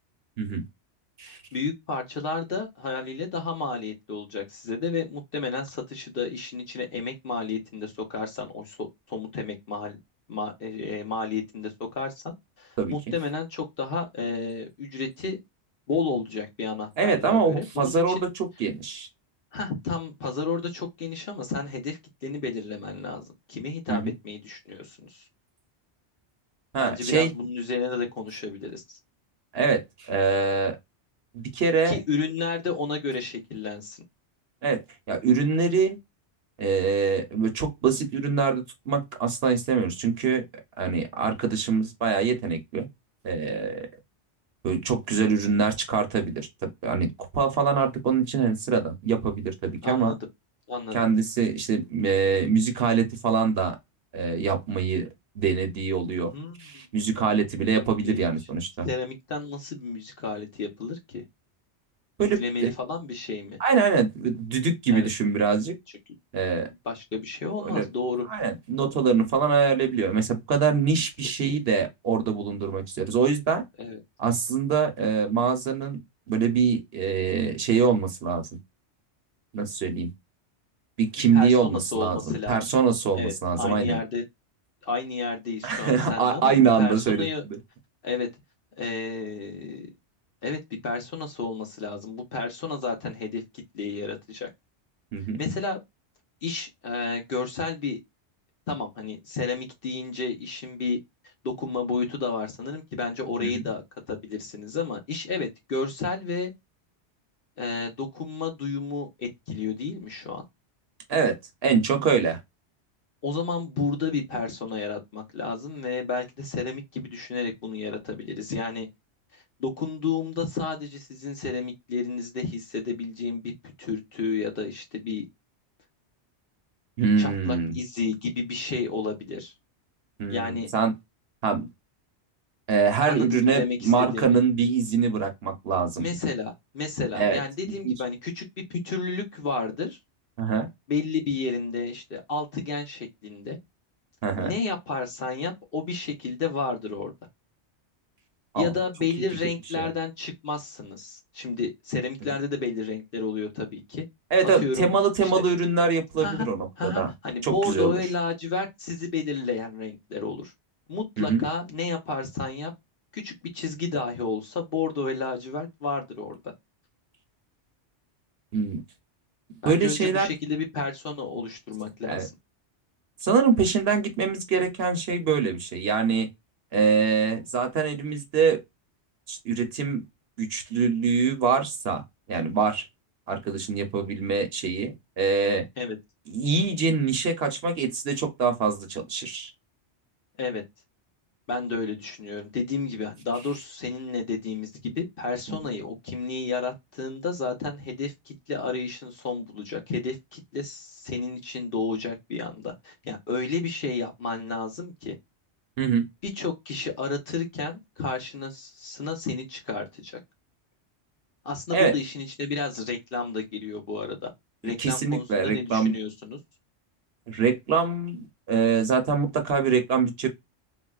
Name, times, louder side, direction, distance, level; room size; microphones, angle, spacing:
voice 1, 1.3-10.0 10.3-15.4 15.9-18.2 19.5-23.2 23.5-25.2 26.8-29.0 31.8-34.0 49.8-50.2 50.7-51.1 56.3-56.5 57.0-57.2 58.0-58.2 58.8-61.2 62.4-63.6 64.9-65.1 66.9-68.2 71.4-71.6 73.8-74.0 81.3-82.6 83.1-84.2 84.8-87.4 88.0-88.3 88.8-89.9 90.4-93.4 93.7-94.5 95.4-95.8 96.4-98.0 98.7-101.0 101.4-106.5 107.6-110.4 113.2-118.9 119.6-123.5 123.8-125.3 127.2-129.5 130.3-130.7 133.1-134.4 136.0-138.4 138.7-140.0 140.9-143.6 144.4-147.1 148.5-154.0 154.5-154.9 155.2-155.3 156.2-156.5 156.8-160.5 160.9-162.7 163.1-166.5 169.6-172.3 185.8-186.0 190.4-190.6 191.5-205.1 206.2-210.2 211.4-214.3 214.6-216.4, left 4 dB, 55° left, 1.0 m, -31 dB
voice 2, 17.0-19.1 23.9-24.1 26.7-27.3 29.5-30.8 31.3-32.0 34.6-36.0 36.6-40.4 40.8-42.9 43.2-43.9 44.6-47.1 47.3-50.1 50.9-53.8 54.1-55.1 55.4-56.3 56.6-58.9 62.2-62.7 63.6-65.7 66.3-66.7 67.6-67.9 68.3-73.6 74.2-76.0 76.3-78.4 79.5-80.1 81.0-82.2 82.5-84.0 85.6-87.6 95.1-95.4 103.4-103.6 111.1-111.4 111.6-112.4 127.0-127.7 130.2-130.9 131.4-131.7 132.7-136.1 137.1-137.4 137.8-137.9 140.4-140.7 144.2-144.5 148.5-148.7 149.8-149.9 154.3-157.1 157.4-158.0 161.2-161.4 168.5-168.8 169.6-170.3 172.1-172.3 173.2-176.3 176.7-178.6 179.3-180.0 180.4-182.0 182.3-182.9 183.3-185.6 186.3-189.5 195.5-195.6 205.8-206.0 211.7-211.9 214.6-215.9 217.3-220.3, right 5 dB, 65° right, 0.9 m, -24 dB
4.1 x 2.1 x 2.3 m
omnidirectional pair, 1.2 m